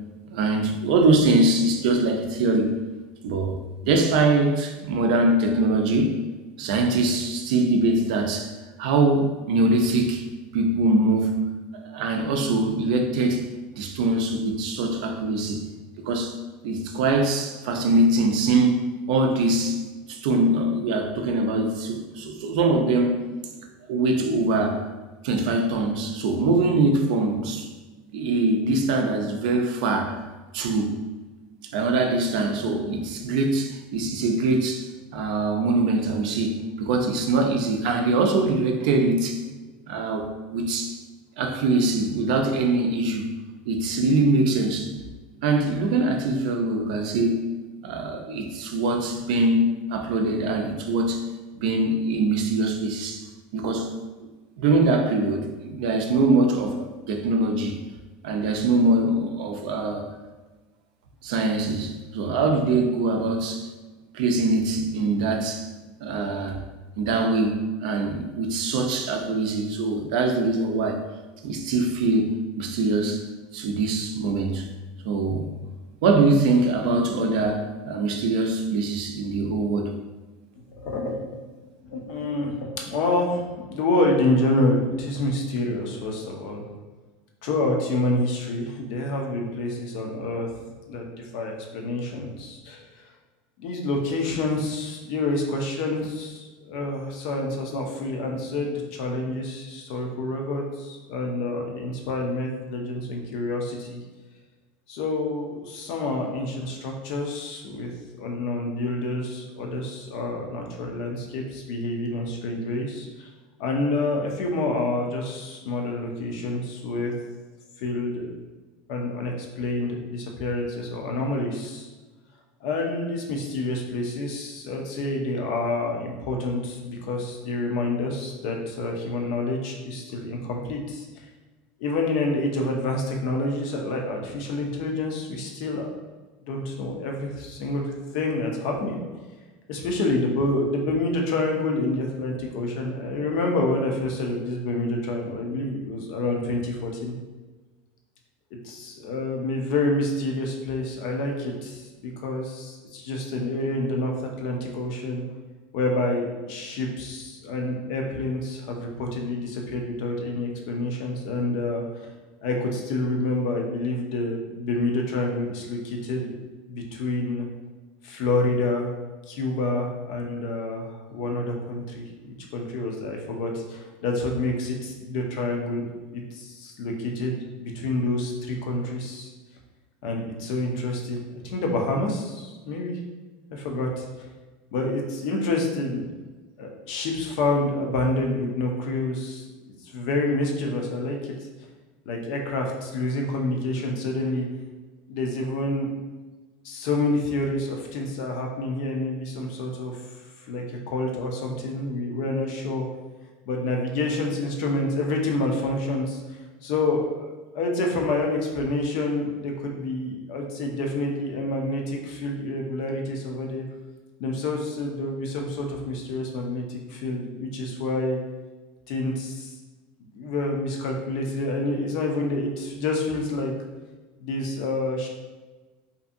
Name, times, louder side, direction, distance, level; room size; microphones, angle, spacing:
voice 1, 0.3-2.8 3.2-6.2 6.6-8.5 8.8-10.3 10.5-15.6 16.1-16.4 16.6-23.3 23.9-24.9 25.2-27.7 28.1-30.2 30.5-31.0 31.7-34.9 35.1-39.4 39.9-41.0 41.4-43.3 43.7-44.9 45.4-47.5 47.8-51.2 51.6-53.2 53.5-53.9 54.6-57.8 58.2-60.1 61.2-63.7 64.1-65.7 66.0-66.6 67.0-71.0 71.4-73.2 73.5-74.7 75.0-75.5 76.0-79.9, right 2 dB, 85° right, 0.4 m, -23 dB
voice 2, 80.7-81.4 81.8-86.6 87.4-93.0 93.6-104.0 104.9-107.9 108.2-113.3 113.6-117.1 117.8-118.3 118.9-121.9 122.6-131.1 131.8-135.9 136.4-139.0 139.7-147.1 148.6-155.2 155.7-161.8 162.4-166.3 166.7-167.5 168.0-168.9 169.3-179.3 180.0-183.0 183.5-184.0 184.7-186.1 186.6-191.3 192.1-194.5 195.1-195.9 196.6-200.0 200.5-202.9 203.5-206.2 206.6-213.6 214.2-218.2 218.9-219.5 220.1-223.5 224.2-225.1, left 2 dB, 65° left, 0.5 m, -28 dB
2.6 x 2.5 x 2.5 m
cardioid pair, 155°, 4 cm